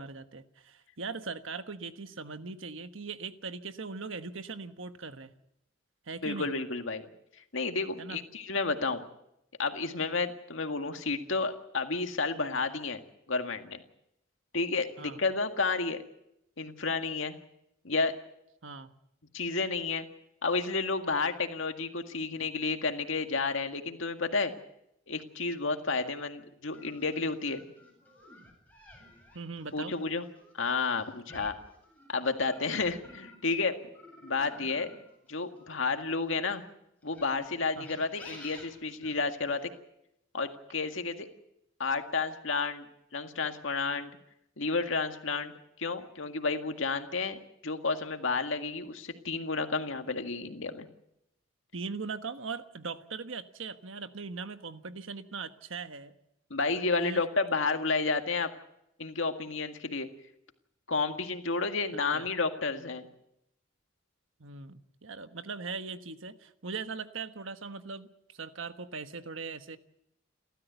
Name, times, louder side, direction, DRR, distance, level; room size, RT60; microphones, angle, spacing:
voice 1, 0.0-5.3 6.1-6.5 8.0-8.2 15.0-15.2 18.6-18.9 29.3-29.9 37.7-38.0 51.7-56.1 57.0-57.2 62.1-62.3 64.4-69.8, right 4 dB, 80° right, 9 dB, 1.3 m, -40 dB
voice 2, 6.2-7.1 7.5-9.0 9.6-13.0 13.3-13.8 14.5-16.0 16.6-17.4 17.8-18.1 19.3-20.1 20.4-24.5 25.1-27.6 29.7-30.3 30.6-31.6 32.1-33.8 34.2-34.9 35.3-36.6 37.0-39.7 40.3-41.3 41.8-42.9 43.1-44.1 44.6-45.5 45.8-50.9 56.5-58.5 59.0-60.1 60.9-63.1, left 4 dB, 75° left, 6 dB, 1.9 m, -31 dB
sound 1, 26.7-33.5 33.9-36.3 37.0-39.6, left 1 dB, 10° left, 7.9 m, -52 dB
29.5 x 13.5 x 8.2 m, 0.82 s
head